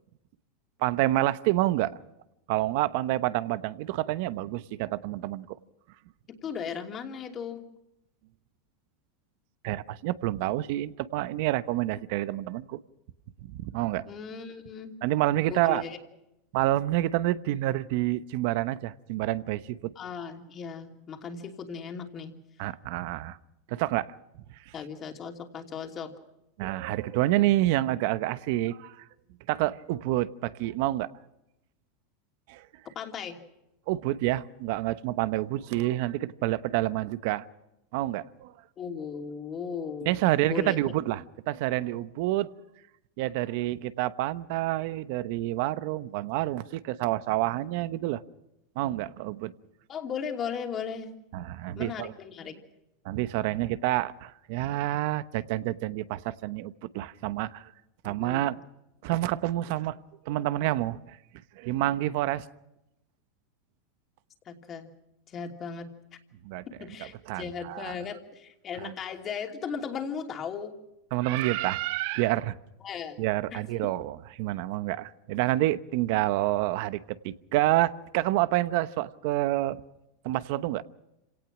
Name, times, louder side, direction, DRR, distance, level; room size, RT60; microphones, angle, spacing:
voice 1, 0.8-1.9 2.5-5.6 9.6-12.8 13.5-14.0 15.0-15.8 16.5-19.9 22.6-23.4 23.7-24.1 24.5-24.7 26.6-29.1 29.5-31.1 32.5-32.7 33.9-37.5 37.9-38.5 40.0-42.5 43.2-48.2 48.7-49.5 51.3-52.1 53.0-57.7 58.0-58.6 59.0-60.0 60.3-61.2 61.6-62.4 66.4-66.6 67.0-67.9 68.8-68.9 71.1-72.5 73.2-79.8 80.2-80.8, right 16 dB, 60° right, 15 dB, 1.0 m, -28 dB
voice 2, 6.4-7.6 14.1-14.9 15.5-16.0 20.0-22.4 24.7-26.1 32.9-33.4 38.8-40.1 40.5-40.8 49.9-51.1 51.8-52.6 58.0-58.5 64.5-64.9 65.3-65.9 66.8-70.7 72.8-73.2 73.5-73.6, left 6 dB, 30° left, 4 dB, 2.9 m, -37 dB
27.5 x 18.0 x 6.1 m, 0.89 s
supercardioid pair, 130°, 0 cm